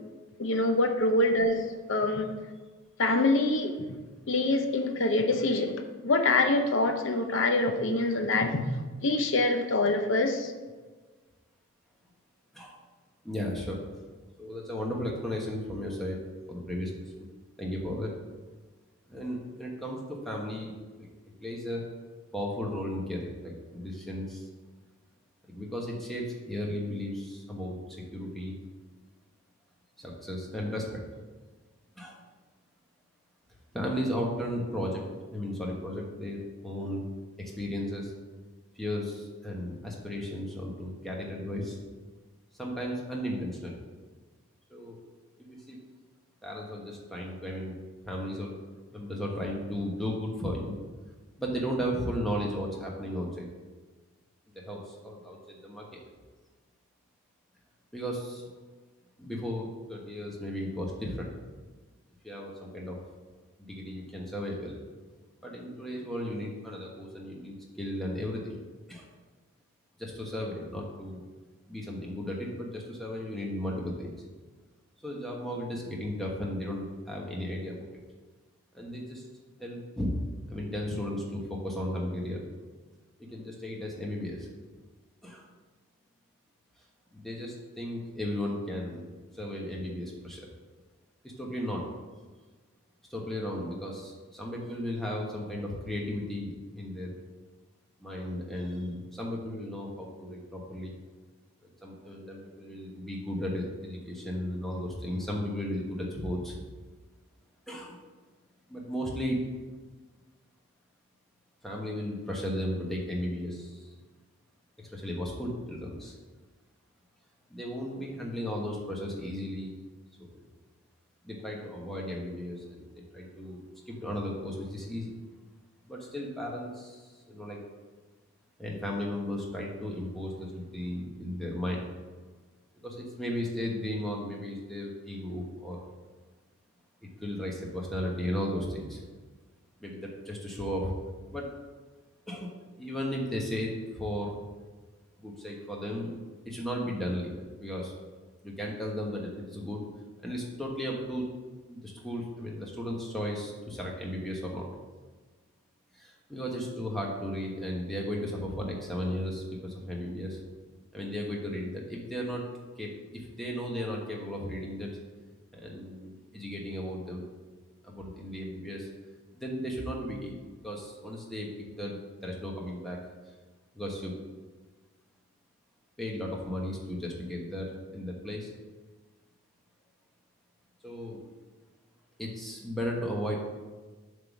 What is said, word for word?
You know, what role does um, family plays in career decision? What are your thoughts and what are your opinions on that? Please share with all of us. Yeah, sure. So that's a wonderful explanation from your side for the previous question. Thank you for that. And when it comes to family, like it plays a powerful role in career, like decisions, like because it shapes early beliefs about security, success, and respect. Families often project, I mean, sorry, project their own experiences, fears, and aspirations onto career advice, sometimes unintentionally. So, if you see, parents are just trying to, I mean, families or members are trying to do good for you, but they don't have full knowledge of what's happening outside the house or outside the market. Because before twenty years, maybe it was different. If you have some kind of degree, you can survive well. But in today's world, you need another course and you need skill and everything just to survive, not to be something good at it, but just to survive, you need multiple things. So the job market is getting tough and they don't have any idea about it. And they just help, I mean, tell students to focus on some career. You can just take it as M B B S. They just think everyone can survive M B B S pressure. It's totally not. It's totally wrong because some people will have some kind of creativity in their mind, and some people will know how to read properly. And some uh, them people will be good at e- education and all those things. Some people will be good at sports, but mostly family will pressure them to take M B B S, especially for school children. They won't be handling all those pressures easily, so they try to avoid M B B S and they try to skip to another course which is easy. But still, parents, you know, like and family members try to impose this with the in their mind because it's maybe it's their dream or maybe it's their ego or it will raise their personality and all those things. Maybe that just to show off. But even if they say it for good sake for them, it should not be done like that because you can tell them that it's good and it's totally up to the school, I mean the student's choice to select M B B S or not. Because it's too hard to read and they are going to suffer for like seven years because of M B B S. I mean, they are going to read that. If they are not cap- if they know they are not capable of reading that and educating about them about in the M B B S, then they should not begin because once they pick that, there is no coming back because you paid a lot of monies to just to get there in that place. So it's better to avoid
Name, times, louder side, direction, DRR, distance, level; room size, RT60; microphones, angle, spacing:
voice 1, 0.4-1.6 1.9-2.3 3.0-3.7 4.3-8.7 9.0-10.5, left 2 dB, 60° left, 6 dB, 0.7 m, -25 dB
voice 2, 13.2-13.8 14.4-16.2 16.5-17.3 17.6-18.1 19.1-21.1 21.4-21.9 22.3-24.5 25.5-28.6 30.0-31.0 32.0-32.2 33.7-37.0 37.6-38.1 38.7-41.8 42.6-43.8 44.7-45.0 45.5-45.8 46.4-47.7 48.0-48.5 48.9-50.8 51.3-53.5 54.5-55.9 57.9-58.4 59.2-61.3 62.2-63.0 63.6-64.8 65.4-68.6 68.9-69.1 70.0-71.2 71.7-74.1 75.0-77.9 78.7-79.2 79.6-80.2 80.5-82.4 83.2-84.5 85.2-85.5 87.1-89.0 89.3-90.5 91.4-91.8 93.1-97.1 98.0-100.9 101.8-106.6 107.7-108.0 108.7-109.4 111.6-113.9 114.8-116.1 117.5-119.7 120.2-120.4 121.2-123.6 123.9-125.1 125.9-127.6 128.6-131.8 132.8-135.8 137.0-139.0 139.8-140.9 141.3-141.5 142.3-144.4 145.2-146.1 146.4-147.9 148.4-149.9 150.2-151.2 151.7-154.7 155.9-160.4 160.9-162.4 162.8-164.9 165.5-167.2 167.8-168.9 169.3-173.0 173.7-174.1 176.0-178.5 180.8-181.2 182.2-183.4, left 1 dB, ahead, -3 dB, 1.1 m, -35 dB
7.5 x 3.7 x 6.1 m, 1.3 s
head